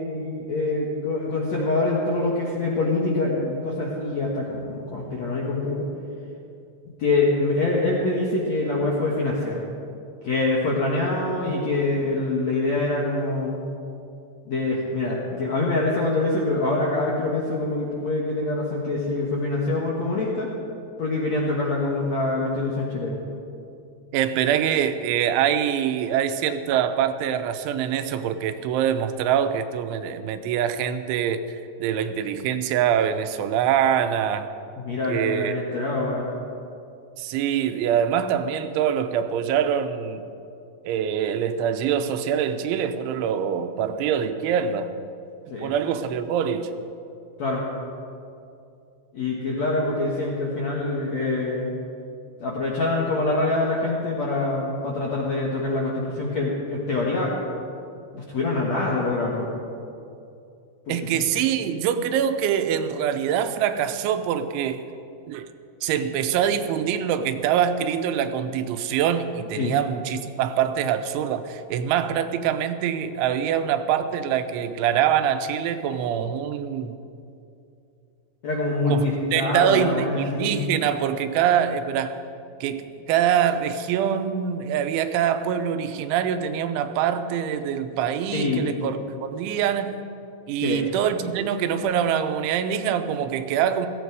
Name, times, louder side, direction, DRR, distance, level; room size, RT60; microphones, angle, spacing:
voice 1, 0.0-5.9 7.0-9.6 10.2-13.6 14.4-20.5 21.0-23.2 34.8-36.2 45.5-45.7 47.4-47.7 49.1-51.7 52.4-57.3 58.1-59.5 60.9-61.2 69.6-69.7 78.4-80.7 88.3-88.7 90.6-90.8, left 2 dB, 65° left, -4 dB, 1.7 m, -25 dB
voice 2, 24.1-34.5 35.1-35.6 37.2-40.2 40.8-44.9 45.6-46.7 60.9-64.8 65.3-65.5 65.8-77.0 78.9-79.1 79.3-82.2 82.6-90.0 90.5-93.9, right 9 dB, 85° right, 9 dB, 3.1 m, -24 dB
16.5 x 15.5 x 4.7 m, 2.5 s
omnidirectional pair, 5.4 m